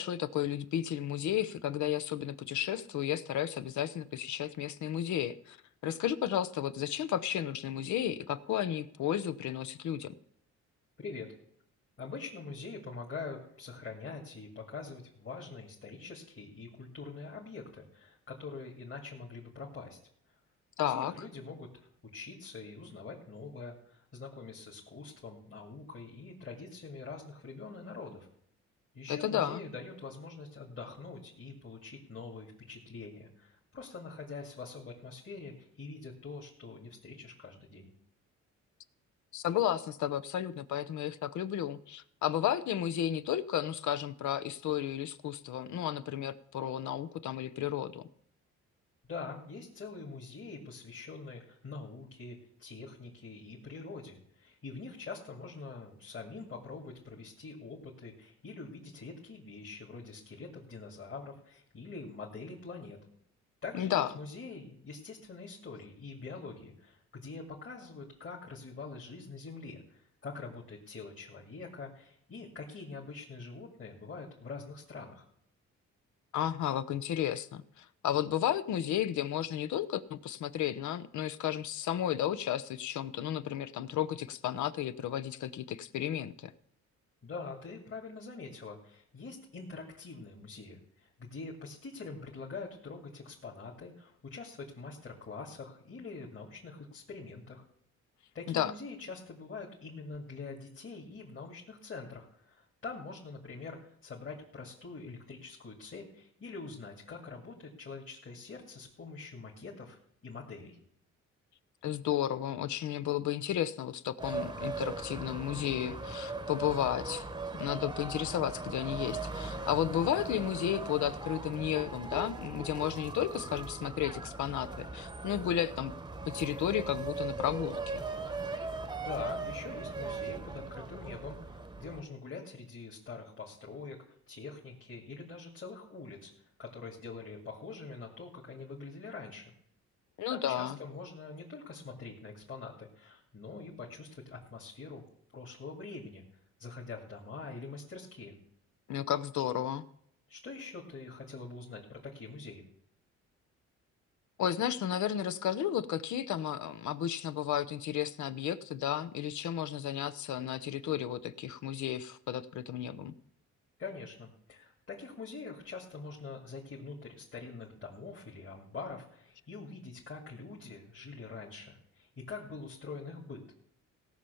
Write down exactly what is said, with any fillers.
Большой такой любитель музеев, и когда я особенно путешествую, я стараюсь обязательно посещать местные музеи. Расскажи, пожалуйста, вот зачем вообще нужны музеи и какую они пользу приносят людям? Привет. Обычно музеи помогают сохранять и показывать важные исторические и культурные объекты, которые иначе могли бы пропасть. В них Так, люди могут учиться и узнавать новое, знакомиться с искусством, наукой и традициями разных времен и народов. Еще это музеи да. дают возможность отдохнуть и получить новые впечатления, просто находясь в особой атмосфере и видя то, что не встретишь каждый день. Согласна с тобой абсолютно, поэтому я их так люблю. А бывают ли музеи не только, ну, скажем, про историю или искусство, ну, а, например, про науку там или природу? Да, есть целые музеи, посвященные науке, технике и природе. И в них часто можно самим попробовать провести опыты или увидеть редкие вещи, вроде скелетов динозавров или моделей планет. Также есть Да. музеи естественной истории и биологии, где показывают, как развивалась жизнь на Земле, как работает тело человека и какие необычные животные бывают в разных странах. Ага, как интересно. А вот бывают музеи, где можно не только, ну, посмотреть, на, ну и, скажем, самой, да, участвовать в чем-то, ну, например, там трогать экспонаты или проводить какие-то эксперименты. Да, ты правильно заметила. Есть интерактивные музеи, где посетителям предлагают трогать экспонаты, участвовать в мастер-классах или научных экспериментах. Такие Да. музеи часто бывают именно для детей и в научных центрах. Там можно, например, собрать простую электрическую цепь или узнать, как работает человеческое сердце с помощью макетов и моделей. Здорово. Очень мне было бы интересно вот в таком интерактивном музее побывать. Надо поинтересоваться, где они есть. А вот бывают ли музеи под открытым небом, да, м, где можно не только, скажем, смотреть экспонаты, но и гулять там по территории, как будто на прогулке? Да, еще есть музеи под открытым небом, где можно гулять среди старых построек, техники или даже целых улиц, которые сделали похожими на то, как они выглядели раньше. Ну Там да. часто можно не только смотреть на экспонаты, но и почувствовать атмосферу прошлого времени, заходя в дома или мастерские. Ну как здорово. Что еще ты хотела бы узнать про такие музеи? Ой, знаешь, ну, наверное, расскажи, вот какие там а, обычно бывают интересные объекты, да, или чем можно заняться на территории вот таких музеев под открытым небом? Конечно. В таких музеях часто можно зайти внутрь старинных домов или амбаров и увидеть, как люди жили раньше и как был устроен их быт.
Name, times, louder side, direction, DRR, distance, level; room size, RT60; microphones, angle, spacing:
voice 1, 0.0-5.6 5.8-10.1 20.8-21.1 29.1-29.6 39.3-48.1 63.7-64.1 76.3-86.5 98.5-98.7 111.8-117.3 117.6-125.9 126.3-128.0 140.2-140.8 148.9-149.8 154.4-163.1, left 11 dB, 70° left, 14 dB, 0.8 m, -33 dB
voice 2, 12.0-20.0 20.3-20.4 20.8-28.3 28.9-37.9 49.1-63.0 63.6-75.2 87.2-97.6 98.3-110.8 129.0-139.5 140.3-145.0 145.3-146.2 146.6-148.4 150.3-152.6 163.8-173.4, left 4 dB, 40° left, -2 dB, 2.5 m, -44 dB
sound 1, 114.2-132.0, right 3 dB, 15° right, 1.0 m, -39 dB
17.0 x 5.7 x 7.0 m, 0.69 s
cardioid pair, 90°, 30 cm